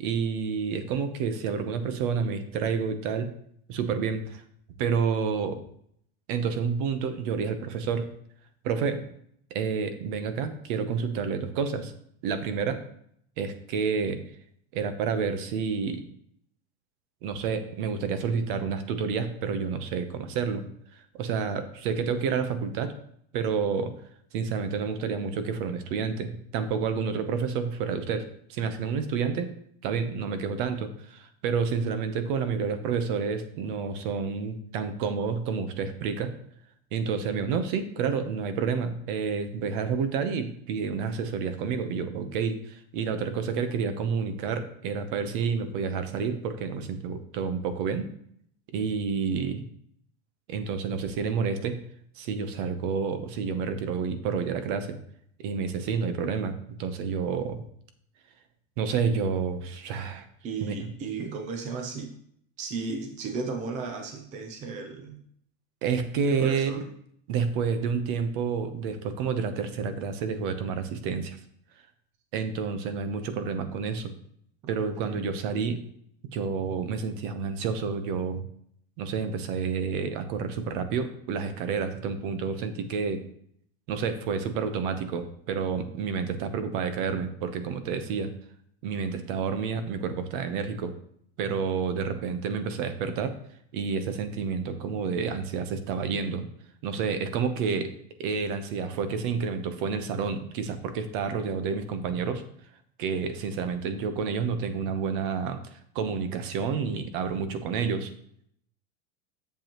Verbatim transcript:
y es como que si alguna persona me distraigo y tal, súper bien. Pero entonces en un punto yo le dije al profesor, profe, eh, ven acá, quiero consultarle dos cosas. La primera es que era para ver si, no sé, me gustaría solicitar unas tutorías, pero yo no sé cómo hacerlo. O sea, sé que tengo que ir a la facultad, pero sinceramente no me gustaría mucho que fuera un estudiante. Tampoco algún otro profesor fuera de usted. Si me hacen un estudiante, está bien, no me quejo tanto. Pero sinceramente con la mayoría de los profesores no son tan cómodos como usted explica. Y entonces me dijo, no, sí, claro, no hay problema. Eh, ve a la facultad y pide unas asesorías conmigo. Y yo, ok. Y la otra cosa que le quería comunicar era para ver si me podía dejar salir porque no me siento todo un poco bien. Y entonces no sé si le moleste si yo salgo, si yo me retiro hoy por hoy de la clase. Y me dice, sí, no hay problema. Entonces yo, no sé, yo, me- Y, y ¿cómo se llama? Si, si, si te tomó la asistencia el, es el profesor. que después de un tiempo, después como de la tercera clase, dejó de tomar asistencias. Entonces no hay mucho problema con eso. Pero cuando yo salí, yo me sentía muy ansioso. Yo, no sé, empecé a correr súper rápido las escaleras. Hasta un punto sentí que, no sé, fue súper automático. Pero mi mente estaba preocupada de caerme. Porque como te decía, mi mente está dormida, mi cuerpo está enérgico. Pero de repente me empecé a despertar y ese sentimiento como de ansiedad se estaba yendo. No sé, es como que eh, la ansiedad fue que se incrementó, fue en el salón, quizás porque estaba rodeado de mis compañeros, que sinceramente yo con ellos no tengo una buena comunicación ni hablo mucho con ellos.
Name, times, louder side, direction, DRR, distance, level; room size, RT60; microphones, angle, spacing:
voice 1, 0.0-3.3 3.7-4.4 4.8-5.6 6.3-8.1 8.6-9.0 9.5-11.9 12.2-12.8 13.4-14.2 14.7-16.0 17.2-20.7 20.9-22.9 23.3-23.9 24.3-29.5 29.8-36.3 36.9-48.1 48.7-49.7 50.5-51.8 52.2-55.0 55.4-57.7 58.8-60.2 60.6-60.8 65.8-66.8 67.3-71.4 72.3-74.1 74.7-75.8 76.3-78.4 79.0-83.2 83.9-88.3 88.8-90.9 91.4-93.4 93.7-96.5 96.8-97.9 98.2-102.4 103.0-108.1, right 6 dB, 50° right, 9 dB, 0.9 m, -29 dB
voice 2, 60.4-62.2 62.6-65.2 66.3-66.8 74.6-74.8 75.0-75.2, right 4 dB, 20° right, 4 dB, 0.6 m, -35 dB
7.9 x 7.0 x 3.0 m, 0.67 s
supercardioid pair, 165°, 32 cm